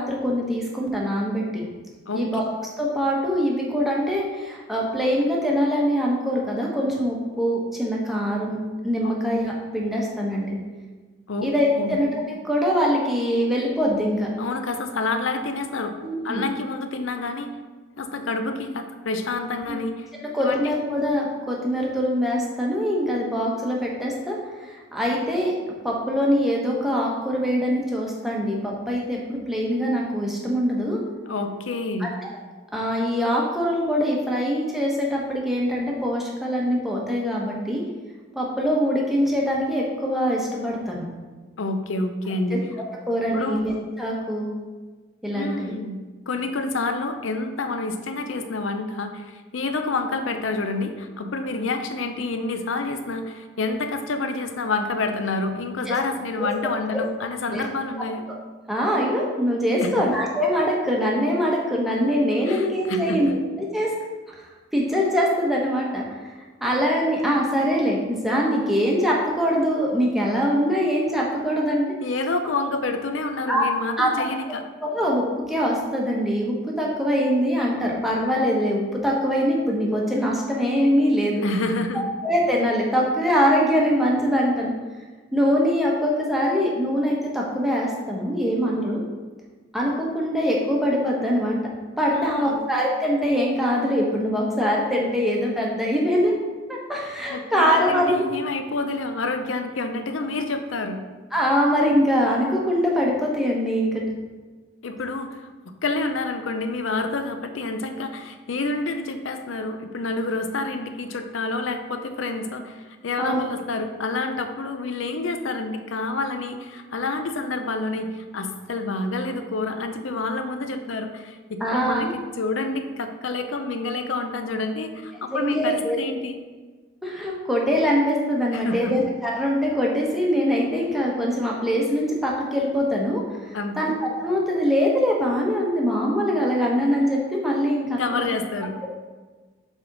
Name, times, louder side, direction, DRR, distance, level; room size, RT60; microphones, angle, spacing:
voice 1, 0.0-1.7 2.1-2.4 2.8-8.6 8.8-10.6 11.4-14.3 16.0-16.4 19.7-19.8 20.3-25.5 25.8-31.0 32.0-32.3 32.7-37.8 38.3-41.0 42.5-42.6 43.1-44.5 45.2-45.7 55.9-56.0 56.4-56.5 56.9-57.0 57.5-57.6 58.7-63.9 64.3-64.4 64.7-66.3 66.6-71.9 73.5-73.7 74.0-74.2 74.8-81.4 82.2-84.7 85.3-89.0 89.7-91.7 92.0-96.3 96.7-98.2 101.3-104.0 113.2-113.4 121.6-122.1 125.3-126.0 127.0-133.2 133.8-138.3, equal, ahead, -3 dB, 0.9 m, -23 dB
voice 2, 14.4-16.0 16.2-17.5 18.0-20.1 20.4-20.6 31.3-32.1 41.6-42.6 43.3-43.6 45.3-46.0 46.3-58.2 59.8-60.0 62.5-63.2 72.0-74.7 81.4-82.0 92.1-92.6 97.0-101.0 104.8-105.4 105.8-126.4 128.5-128.9 133.5-133.8 138.0-138.8, left 3 dB, 85° left, 7 dB, 0.6 m, -28 dB
7.2 x 3.5 x 3.9 m, 1.3 s
head